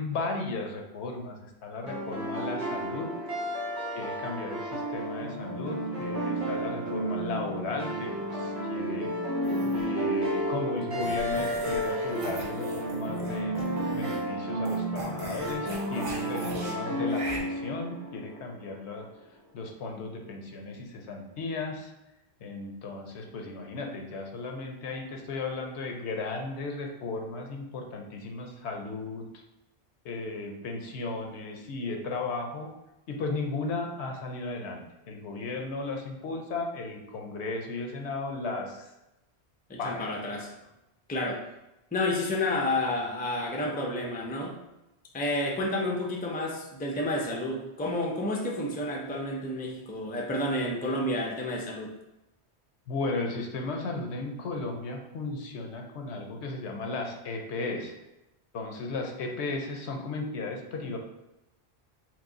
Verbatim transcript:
varias reformas. Está la reforma a la salud, quiere cambiar el sistema de salud, eh, está la reforma laboral, que pues, quiere, eh, como el gobierno quiere asegurar un poco más de beneficios a los trabajadores, quiere reformas de la pensión, quiere cambiar la, los fondos de pensiones y cesantías. Entonces, pues imagínate, ya solamente ahí te estoy hablando de grandes reformas importantísimas, salud, eh, pensiones y de trabajo, y pues ninguna ha salido adelante. El gobierno las impulsa, el Congreso y el Senado las echan para atrás. Claro. No, y sí suena a, a gran problema, ¿no? Eh, cuéntame un poquito más del tema de salud. ¿Cómo, cómo es que funciona actualmente en México, eh, perdón, en Colombia, el tema de salud? Bueno, el sistema de salud en Colombia funciona con algo que se llama las E P S. Entonces, las E P S son como entidades privadas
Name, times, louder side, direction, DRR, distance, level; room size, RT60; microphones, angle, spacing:
voice 1, 0.0-3.1 4.0-9.1 9.7-13.6 13.9-19.1 19.5-21.9 22.4-29.4 30.0-32.7 33.1-38.9 39.8-40.1 52.9-57.9 58.5-61.0, left 3 dB, 80° left, 2 dB, 0.9 m, -35 dB
sound 1, 1.9-18.7, right 1 dB, 75° right, 1.3 m, -32 dB
Zombie Noises, 9.4-9.9 10.9-14.3 14.6-16.7 17.1-17.4, right 2 dB, 55° right, 0.9 m, -40 dB
voice 2, 39.7-40.5 41.1-41.4 41.9-44.5 45.1-51.9, left 1 dB, 15° left, -1 dB, 0.3 m, -30 dB
4.7 x 2.0 x 3.8 m, 0.94 s
omnidirectional pair, 1.1 m